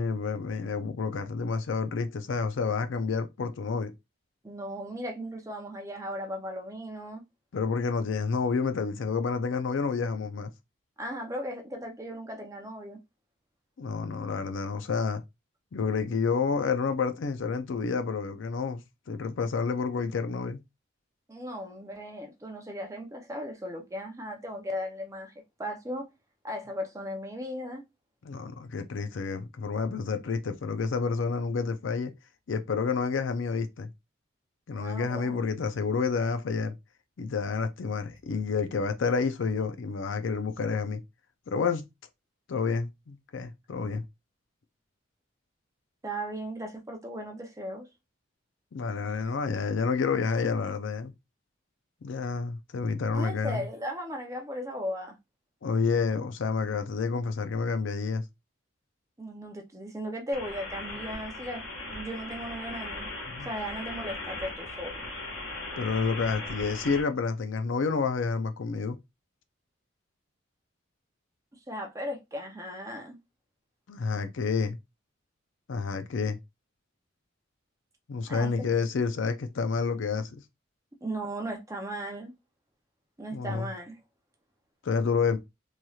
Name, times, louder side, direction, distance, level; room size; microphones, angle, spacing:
voice 1, 0.0-3.9 7.5-10.5 13.8-15.2 15.7-20.6 28.2-32.1 32.5-33.9 34.7-36.7 37.2-41.0 41.5-41.9 42.5-44.0 48.7-51.1 52.0-53.7 55.6-58.2 63.3-63.5 65.8-69.0 73.9-74.8 75.7-76.4 78.1-80.4 83.3-83.7 84.8-85.4, left 5 dB, 70° left, 0.4 m, -29 dB
voice 2, 4.4-7.2 11.0-13.0 21.3-25.3 25.6-26.1 26.4-27.8 34.8-35.5 46.0-47.9 53.1-55.2 59.2-63.2 63.4-65.0 71.5-73.2 78.3-78.7 81.0-82.3 83.2-84.0, equal, 15° right, 0.5 m, -37 dB
sound 1, 60.3-67.0, left 2 dB, 85° left, 1.4 m, -38 dB
3.1 x 2.8 x 2.3 m
head